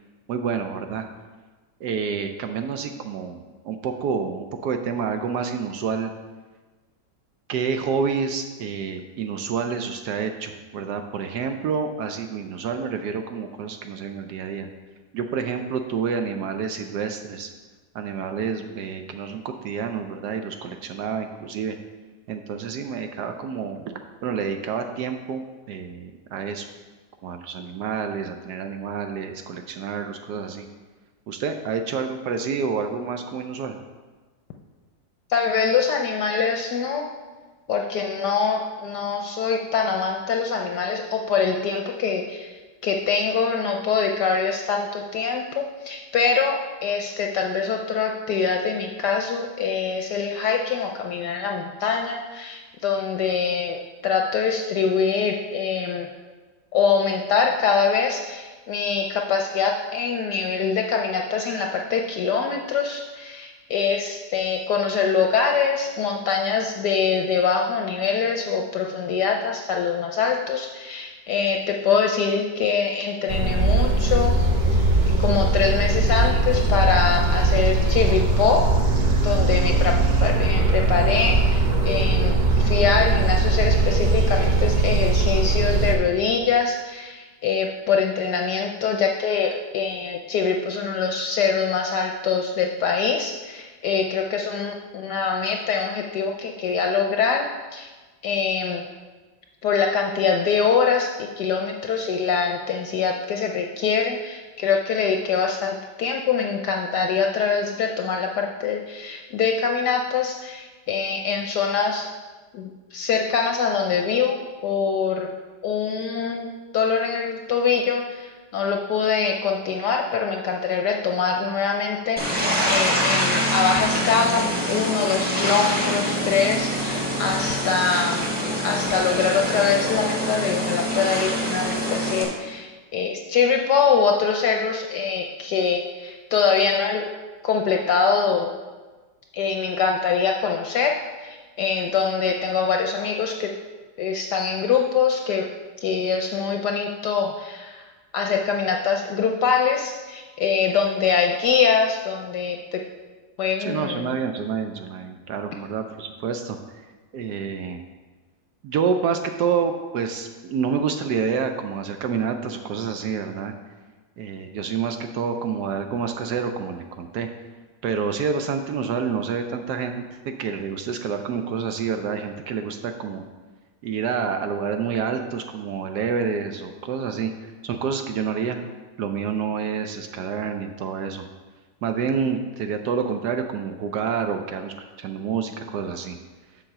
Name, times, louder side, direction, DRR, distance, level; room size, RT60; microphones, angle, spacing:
voice 1, 0.3-1.1 1.8-6.1 7.5-14.7 15.1-17.5 17.9-21.8 22.3-26.7 27.2-30.7 31.3-33.8 153.6-156.9 157.1-157.8 158.6-163.5 164.2-167.3 167.8-173.2 173.8-178.7 179.0-181.2 181.8-186.2, right 6 dB, 70° right, 6 dB, 1.0 m, -28 dB
voice 2, 35.3-37.1 37.7-42.5 42.8-53.8 54.0-56.1 56.7-74.4 74.7-74.8 75.2-78.6 79.0-97.9 98.2-98.8 99.6-112.1 112.5-115.3 115.6-128.3 128.6-137.1 137.4-138.5 139.3-143.5 144.0-145.5 145.8-147.8 148.1-152.8 153.4-154.1, left 6 dB, 70° left, 3 dB, 1.1 m, -24 dB
sound 1, 73.3-85.9, right 2 dB, 50° right, 0.5 m, -20 dB
sound 2, 122.2-132.2, equal, 5° right, 1.2 m, -25 dB
7.3 x 4.6 x 6.6 m, 1.3 s
omnidirectional pair, 2.0 m